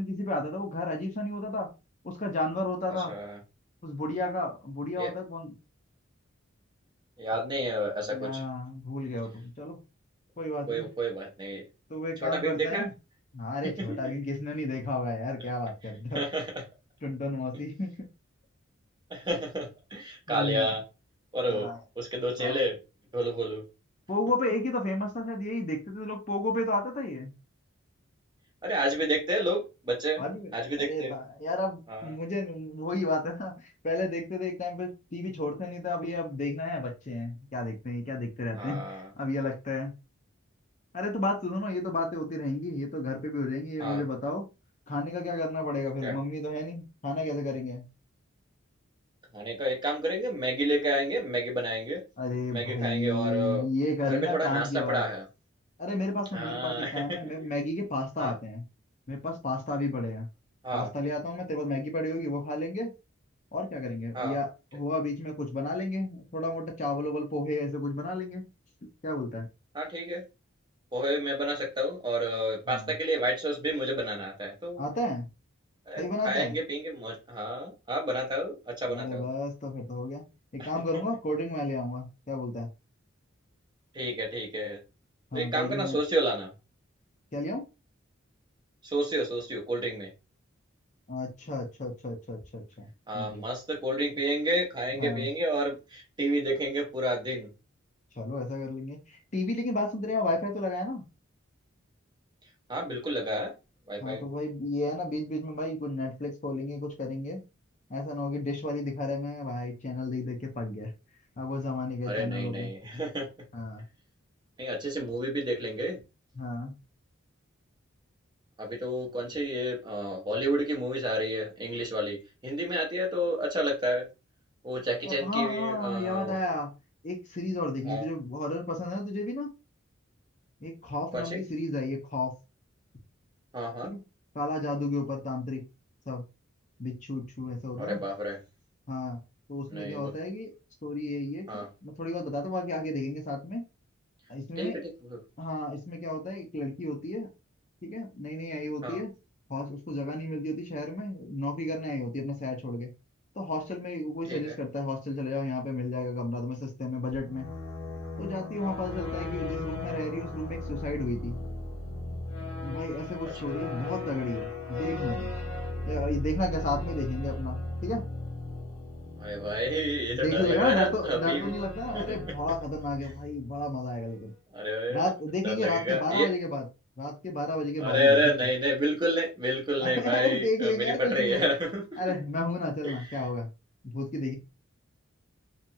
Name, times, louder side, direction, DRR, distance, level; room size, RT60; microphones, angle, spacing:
voice 1, 0.0-1.7 2.0-3.2 3.8-5.5 8.1-9.8 10.4-10.9 11.9-12.9 13.3-16.2 17.0-18.1 20.3-20.7 21.5-21.8 22.4-22.6 24.1-27.3 30.2-30.5 30.8-39.9 40.9-44.5 44.9-47.8 52.2-55.0 55.8-58.6 59.1-60.3 60.7-62.9 63.5-68.5 69.0-69.5 72.7-72.9 74.8-75.3 76.0-76.5 78.9-80.3 80.5-82.7 85.3-86.0 87.3-87.7 91.1-92.9 93.1-93.4 95.0-95.3 98.2-99.0 99.3-101.0 104.0-107.4 107.9-110.9 111.4-112.7 113.5-113.9 116.4-116.7 125.0-126.7 127.0-129.5 130.6-132.3 133.8-134.0 134.3-135.7 136.1-136.2 136.8-138.0 138.9-139.2 139.5-140.5 140.8-143.6 144.3-144.8 145.4-147.3 147.8-149.1 149.5-152.9 153.4-157.5 158.2-161.4 162.6-165.3 165.9-168.0 170.1-174.3 174.9-176.6 177.0-178.3 179.8-181.4 182.0-183.5 183.8-184.4, left 2 dB, 35° left, 3 dB, 0.5 m, -32 dB
voice 2, 3.1-3.4 5.0-5.1 7.2-8.4 10.7-11.6 12.2-12.9 13.8-14.0 16.1-16.6 19.1-20.8 21.3-21.7 22.0-22.8 23.1-23.6 28.6-30.2 30.5-31.1 31.9-32.1 38.6-39.1 43.8-44.0 46.0-46.1 49.3-52.0 52.5-53.7 54.1-55.2 56.3-57.3 58.2-58.3 60.6-60.9 64.1-64.4 69.7-70.2 70.9-74.8 75.9-79.3 80.6-80.7 83.9-84.8 85.3-86.5 88.8-90.1 93.1-97.5 102.7-103.5 103.9-104.3 112.1-113.3 114.6-116.0 118.6-122.2 122.4-124.1 124.6-126.3 127.9-128.0 131.1-131.4 133.5-133.9 137.8-138.4 139.7-140.1 141.5-141.7 144.6-145.2 148.8-149.0 154.3-154.6 169.2-171.5 171.9-172.3 174.5-175.1 175.4-176.3 177.8-182.1 182.8-183.2, equal, 20° right, 0 dB, 0.7 m, -30 dB
sound 1, 157.1-173.7, left 2 dB, 85° left, 0.9 m, -37 dB
2.8 x 2.3 x 2.6 m, 0.28 s
head